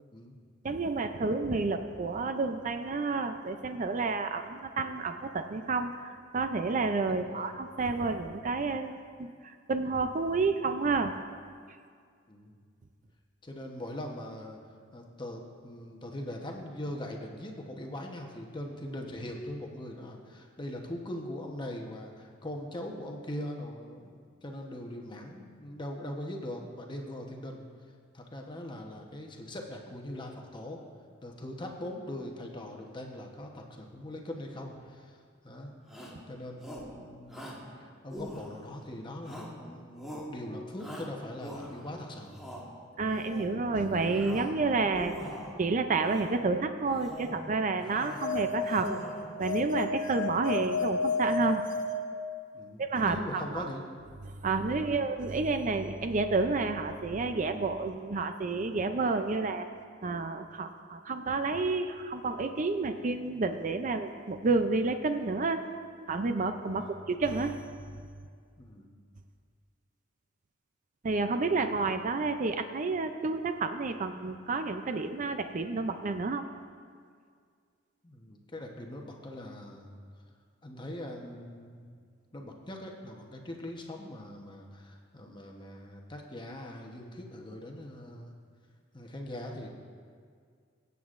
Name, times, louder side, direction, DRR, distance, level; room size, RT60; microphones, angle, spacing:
voice 1, 0.6-11.1 43.0-45.2 45.6-48.9 49.4-51.6 52.8-53.7 54.2-59.7 60.0-65.7 66.1-67.7 71.0-76.4, right 3 dB, 40° right, 8 dB, 0.4 m, -30 dB
voice 2, 7.1-7.5 12.3-12.6 13.4-14.6 14.9-27.7 28.1-30.8 31.2-35.7 36.3-42.4 48.3-48.4 52.5-53.8 54.8-55.0 66.7-67.0 68.6-69.0 78.0-79.9 80.6-81.9 82.3-88.3 88.9-89.7, left 1 dB, 25° left, 1 dB, 1.0 m, -41 dB
Shout, 35.9-36.2 36.6-37.0 37.3-37.7 38.1-38.8 39.2-39.6 40.0-40.3 40.8-41.9 42.3-42.7 43.1-43.6 44.0-44.6 44.9-45.6 46.1-46.5 46.9-47.4 47.7-48.3 48.6-49.3, equal, ahead, 1.5 m, -42 dB
sound 1, 48.0-52.8, left 4 dB, 65° left, 0.8 m, -33 dB
22.5 x 8.1 x 2.5 m, 2.1 s
head